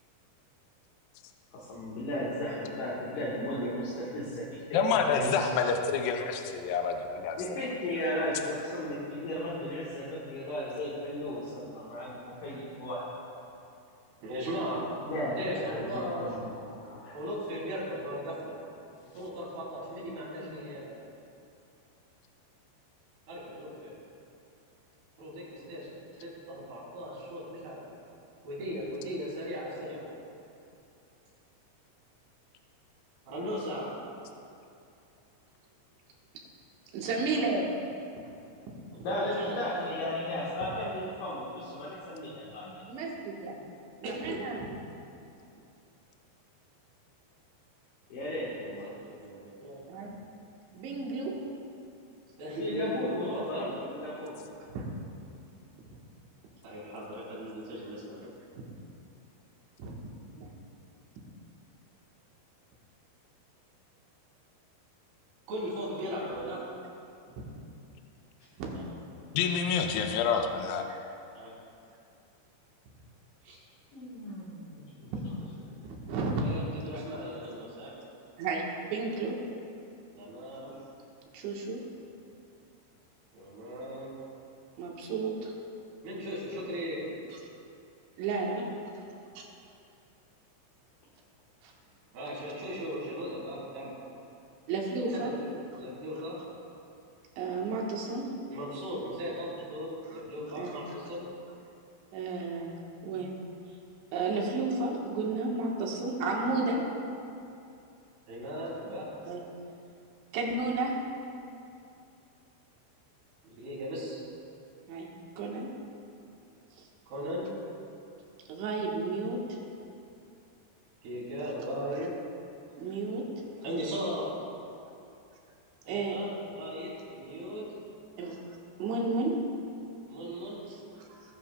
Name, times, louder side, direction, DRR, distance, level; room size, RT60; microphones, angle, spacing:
voice 1, 1.5-4.8 5.1-5.5 7.4-13.0 15.0-17.1 39.0-42.8 48.1-48.9 52.6-54.5 68.4-68.5 73.9-75.1 108.9-109.0, left 1 dB, 60° left, -8 dB, 2.5 m, -35 dB
voice 2, 4.7-7.4 20.5-20.6 69.3-70.8, left 5 dB, 85° left, 5 dB, 2.1 m, -28 dB
voice 3, 14.2-14.9 15.4-16.3 17.1-18.5 19.1-20.9 23.3-23.9 25.2-25.9 26.5-27.8 28.4-30.0 33.3-33.9 39.1-39.9 44.0-44.4 49.0-49.8 52.4-53.7 56.6-58.3 65.5-66.6 68.7-68.8 71.3-71.5 73.4-73.6 76.4-77.9 80.2-80.7 83.3-84.1 86.0-87.1 92.1-93.9 95.1-95.5 95.8-96.4 98.5-101.2 108.3-109.0 113.4-114.2 117.1-117.5 121.0-122.1 123.6-124.3 125.8-127.6 130.1-130.6, equal, 60° right, -7 dB, 4.7 m, -37 dB
voice 4, 36.9-37.7 38.2-38.3 42.9-43.6 44.0-44.7 49.9-50.2 50.7-51.4 54.7-54.9 59.8-59.9 60.3-60.5 68.6-68.7 70.9-71.0 75.8-76.3 76.9-77.0 78.4-79.4 81.3-81.8 84.8-85.5 88.2-88.7 91.6-91.7 94.7-95.3 96.1-96.2 97.4-98.3 100.1-100.8 102.1-103.3 104.1-106.8 109.2-109.5 110.3-110.9 114.9-115.1 115.4-115.7 116.8-116.9 118.5-119.6 122.8-123.3 125.9-126.2 128.2-128.4 128.8-129.4 130.7-130.8 131.1-131.2, right 3 dB, 80° right, -1 dB, 3.6 m, -32 dB
19.5 x 10.0 x 2.3 m, 2.6 s
omnidirectional pair, 5.2 m